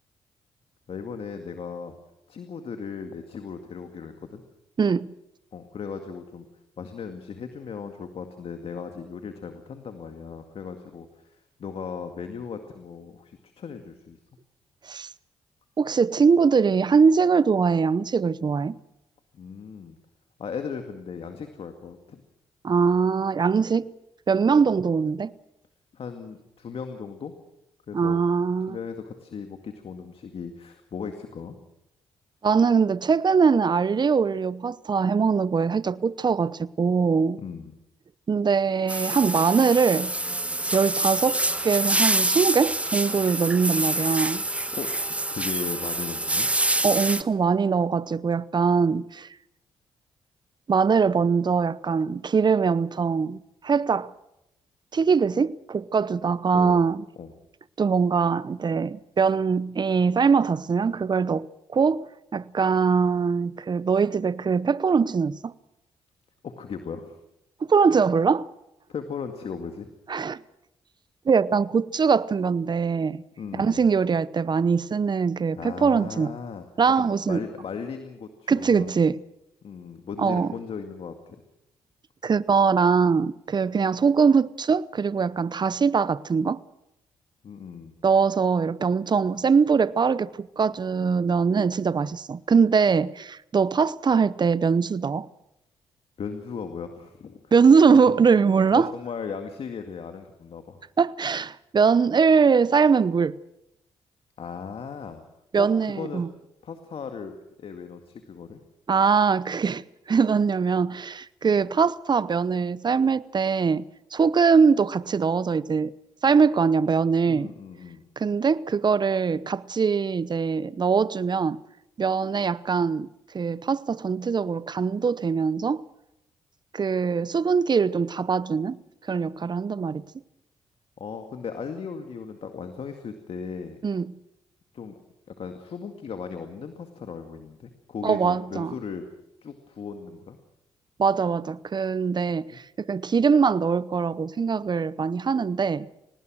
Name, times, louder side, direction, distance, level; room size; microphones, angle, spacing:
voice 1, 0.9-2.0 2.3-4.4 5.5-6.5 6.8-14.2 19.3-20.0 20.4-22.2 24.5-24.7 25.9-27.3 27.9-28.2 28.7-31.5 37.4-37.7 44.7-44.9 45.3-46.5 56.5-56.9 57.2-57.3 66.4-67.2 68.9-69.9 73.4-73.9 75.6-76.7 77.0-79.1 79.6-81.4 87.4-88.0 96.2-97.5 97.9-98.2 98.7-100.8 104.4-105.2 105.6-105.7 105.9-106.2 106.6-108.6 111.4-111.6 117.3-118.0 131.0-133.8 134.7-135.0 135.3-139.0 139.4-140.4 142.5-142.6, left 6 dB, 60° left, 2.2 m, -37 dB
voice 2, 4.8-5.1 14.8-15.1 15.8-18.8 22.6-23.9 24.3-25.3 27.9-28.8 32.4-37.4 38.3-40.1 40.7-44.4 46.8-49.3 50.7-54.1 54.9-57.0 57.8-65.6 67.6-68.5 70.1-70.4 71.2-73.2 73.5-76.3 76.8-77.4 78.5-79.2 80.2-80.5 82.2-86.6 88.0-95.3 97.5-98.9 101.0-103.4 105.5-106.3 108.9-115.9 116.2-117.5 118.2-121.6 122.0-125.8 126.7-130.0 133.8-134.2 138.0-138.7 141.0-145.9, right 5 dB, 40° right, 0.9 m, -22 dB
sound 1, 38.9-47.2, right 1 dB, 10° right, 1.1 m, -26 dB
26.5 x 19.0 x 6.4 m
supercardioid pair, 50°, 11 cm